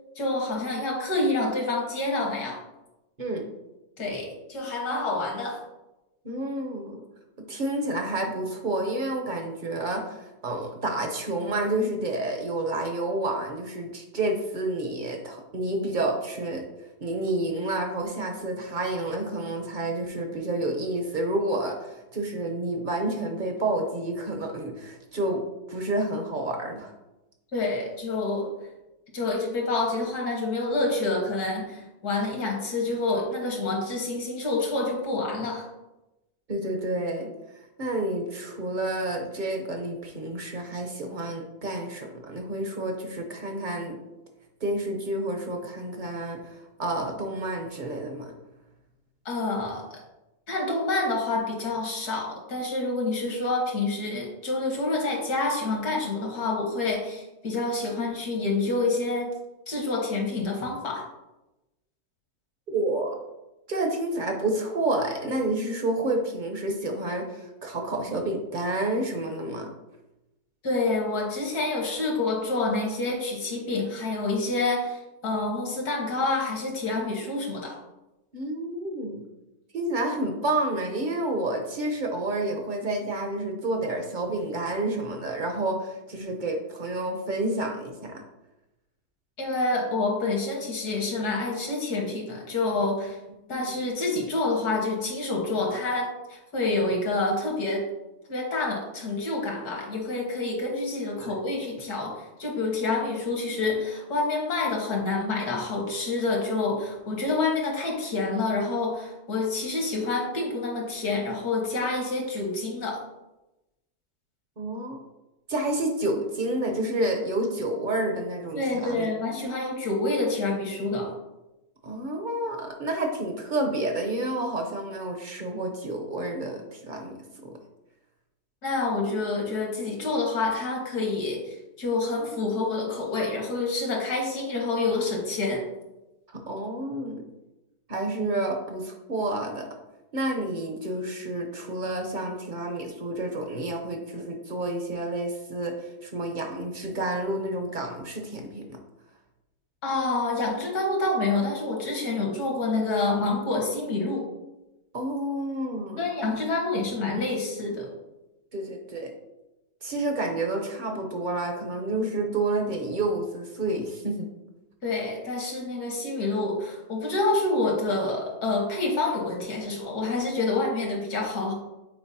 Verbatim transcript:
就好像要刻意让对方接到那样。嗯对，就还蛮好玩的。嗯，听起来还不错，因为我感觉，嗯，打球嘛，就是得有来有往，就是这这次你投你比较是你你赢了，然后下次他赢了，可能才就是比较有意思。如果就是你完全被暴击，可能就不是很好玩儿了。对，就就一直被暴击的话，那就没有乐趣了。可能玩了一两次之后，那个什么智星星受挫就不玩了。对对对，那你除了这个，你平时还喜欢干什么？你会说就是看看电视剧，或者说看看呃动漫之类的吗？呃，看动漫的话比较少，但是如果你是说平时周六周日在家喜欢干什么的话，我会比较喜欢去研究一些制作甜品的方法。我这个听起来不错哎，那你是说会平时喜欢烤烤小饼干什么的吗？对，我之前有试过做那些曲奇饼，还有一些呃慕斯蛋糕啊，还是提拉米苏什么的。嗯，听起来很棒呢，因为我其实偶尔也会在家就是做点儿小饼干什么的，然后就是给朋友分享一下。因为我本身其实也是蛮爱吃甜品的，就但是自己做的话，就亲手做，它会有一个特别特别大的成就感吧，也会可以根据自己的口味去调。就比如提拉米苏，其实外面卖的很难买到好吃的，就我觉得外面的太甜了，然后我其实喜欢并不那么甜，然后加一些酒精的。哦，加一些酒精的，就是有酒味儿的那种提拉米。对对，蛮喜欢有酒味的提拉米苏的。哦，那还挺特别的，因为我好像没有吃过酒味儿的提拉米苏。那我就觉得自己做的话，它可以就很符合我的口味，然后又吃的开心，然后又有省钱。哦，还是不错的。那你就是除了像提拉米苏这种，你也会就是做一些类似什么杨枝甘露那种港式甜品吗？啊，杨枝甘露倒没有，但是我之前有做过那个芒果西米露，哦，跟杨枝甘露也是蛮类似的。对对对，其实感觉都差不多了，可能就是多了点柚子碎。对，但是那个西米露，我不知道是我的呃配方有问题还是什么，我还是觉得外面的比较好。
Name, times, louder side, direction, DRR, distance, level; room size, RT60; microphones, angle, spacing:
voice 1, 0.2-2.6 4.0-5.6 27.5-28.5 29.1-35.7 49.3-50.0 50.5-59.3 59.7-61.0 70.6-77.8 89.4-93.2 93.5-97.9 98.3-113.0 118.5-121.1 128.6-135.6 149.8-154.2 156.0-157.9 164.8-171.5, left 3 dB, 70° left, 0 dB, 1.8 m, -27 dB
voice 2, 6.2-7.0 7.5-16.6 17.0-25.4 25.7-26.9 36.5-37.3 37.8-43.9 44.6-48.3 62.7-63.1 63.7-69.7 78.3-79.2 79.7-88.2 93.5-93.8 101.2-101.3 114.6-115.0 115.5-119.1 121.8-127.2 127.4-127.5 136.5-137.2 137.9-139.6 140.1-148.6 154.9-156.0 158.5-159.1 159.8-164.3, right 2 dB, 50° right, 3 dB, 0.6 m, -29 dB
7.8 x 4.5 x 2.7 m, 0.98 s
omnidirectional pair, 1.7 m